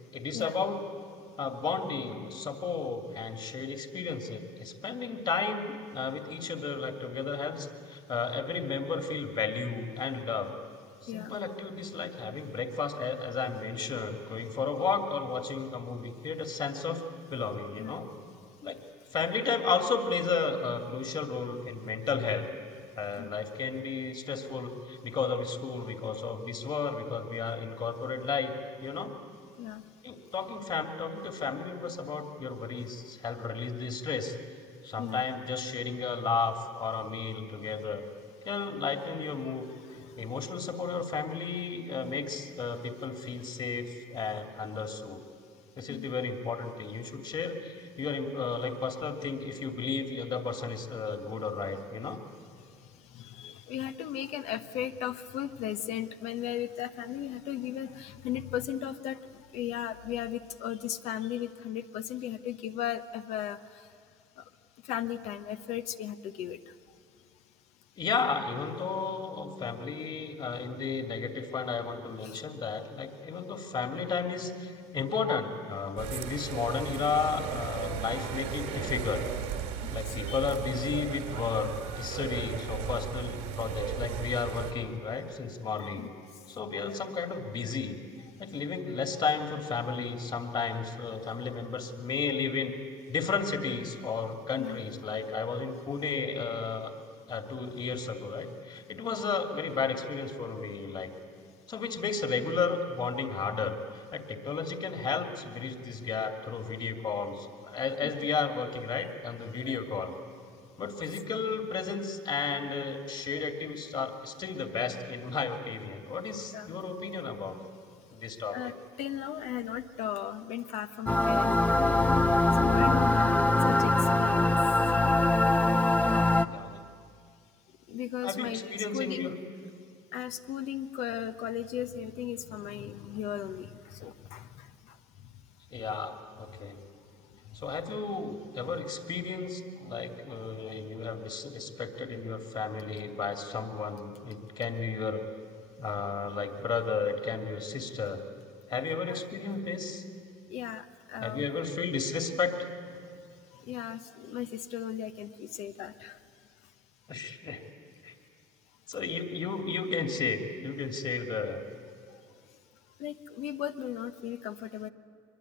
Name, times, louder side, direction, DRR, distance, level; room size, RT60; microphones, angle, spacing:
voice 1, 0.1-0.8 1.4-10.5 11.0-17.0 17.3-18.1 18.6-18.8 19.1-22.5 23.0-29.1 30.0-34.4 34.8-38.0 38.4-39.7 40.2-45.2 45.8-52.2 68.0-79.3 79.9-81.7 82.0-86.1 86.5-88.0 88.4-92.7 93.1-96.9 97.3-101.1 101.7-110.1 110.8-117.6 118.1-118.7 126.0-126.8 128.2-129.3 135.7-136.8 137.5-145.2 145.8-148.2 148.7-150.0 151.2-152.6 157.1-157.6 158.0-158.1 158.9-161.6, left 5 dB, 40° left, 4 dB, 2.6 m, -33 dB
voice 2, 11.1-11.4 17.8-17.9 23.2-23.3 29.6-29.8 35.0-35.2 39.9-40.4 45.9-46.1 53.1-59.2 59.5-63.6 64.9-66.6 72.2-72.4 79.8-79.9 80.3-80.4 86.0-86.1 86.8-87.0 94.6-94.8 99.0-99.2 108.0-108.1 109.6-109.8 110.8-110.9 116.5-116.7 118.5-118.7 119.0-122.0 122.6-124.6 127.9-129.3 130.1-134.7 140.7-140.8 149.1-149.2 150.5-151.5 153.7-156.2 163.0-164.9, left 11 dB, 70° left, 10 dB, 1.0 m, -36 dB
sound 1, 76.0-84.7, right 8 dB, 85° right, 3.1 m, -36 dB
sound 2, 121.1-126.4, left 2 dB, 10° left, 0.9 m, -23 dB
23.5 x 21.5 x 9.6 m, 2.3 s
supercardioid pair, 80°, 12 cm